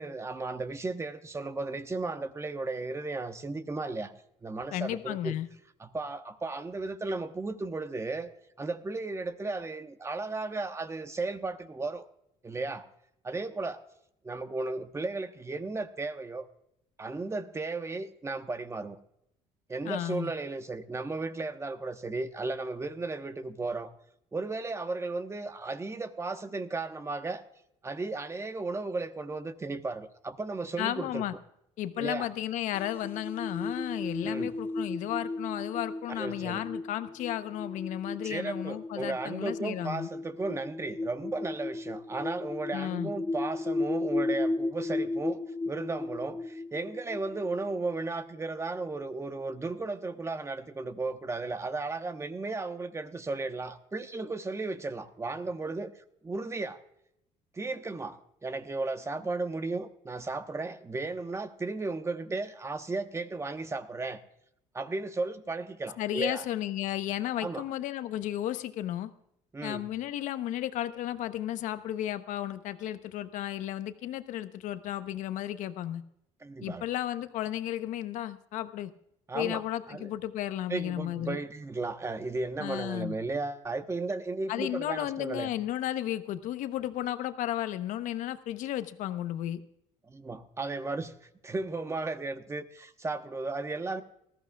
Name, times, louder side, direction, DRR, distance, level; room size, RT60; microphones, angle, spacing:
voice 1, 0.0-4.1 4.4-5.4 5.8-8.3 8.6-12.0 12.4-12.8 13.2-13.8 14.2-16.4 17.0-19.0 19.7-23.9 24.3-27.4 27.8-31.3 32.0-32.3 34.2-34.5 36.2-36.6 38.2-45.4 45.7-55.9 56.2-56.8 57.5-64.2 64.7-66.4 67.4-67.6 69.5-69.9 76.4-76.8 79.3-79.6 79.9-80.1 80.7-85.5 90.0-91.1 91.4-94.0, right 3 dB, 20° right, 9 dB, 1.1 m, -35 dB
voice 2, 4.7-5.5 19.8-20.3 30.8-31.3 31.8-40.1 42.7-43.1 66.0-69.1 69.6-76.0 76.6-78.9 79.3-81.4 82.6-83.1 84.5-89.6, left 12 dB, 70° left, 11 dB, 0.9 m, -33 dB
sound 1, 32.7-49.0, left 2 dB, 15° left, 0.6 m, -35 dB
19.0 x 14.0 x 2.4 m, 0.78 s
supercardioid pair, 90°, 13 cm